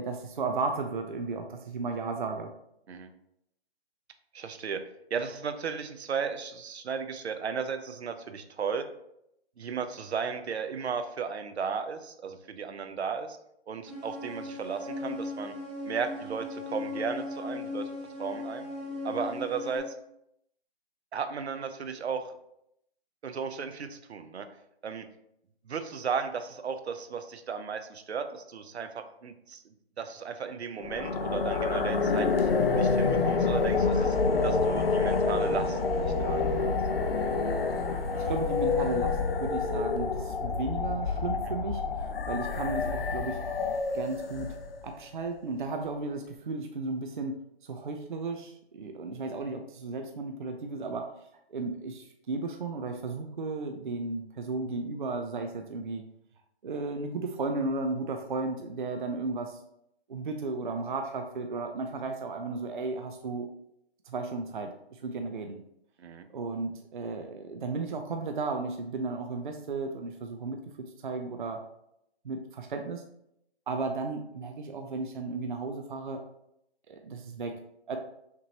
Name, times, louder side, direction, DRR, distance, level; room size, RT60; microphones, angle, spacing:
voice 1, 0.0-2.5 38.1-41.8 42.3-43.4 43.9-44.5 44.8-51.1 51.5-56.0 56.6-59.6 60.1-63.5 64.1-65.6 66.3-71.6 72.2-73.0 73.7-76.2 76.9-77.6 77.9-78.0, right 3 dB, 50° right, 5 dB, 0.4 m, -34 dB
voice 2, 4.3-4.8 5.1-8.9 9.6-13.4 13.7-15.5 15.9-17.9 18.2-18.7 19.0-19.9 21.1-22.3 23.2-24.5 24.8-25.1 25.7-29.6 30.0-32.5 32.8-34.2 34.4-35.8 36.2-36.5 66.0-66.3, right 6 dB, 90° right, 9 dB, 0.6 m, -35 dB
sound 1, 13.9-19.8, left 2 dB, 10° left, 0.7 m, -38 dB
sound 2, 30.8-44.9, left 4 dB, 60° left, 0.7 m, -28 dB
5.9 x 3.0 x 2.8 m, 0.78 s
hypercardioid pair, 170°, 32 cm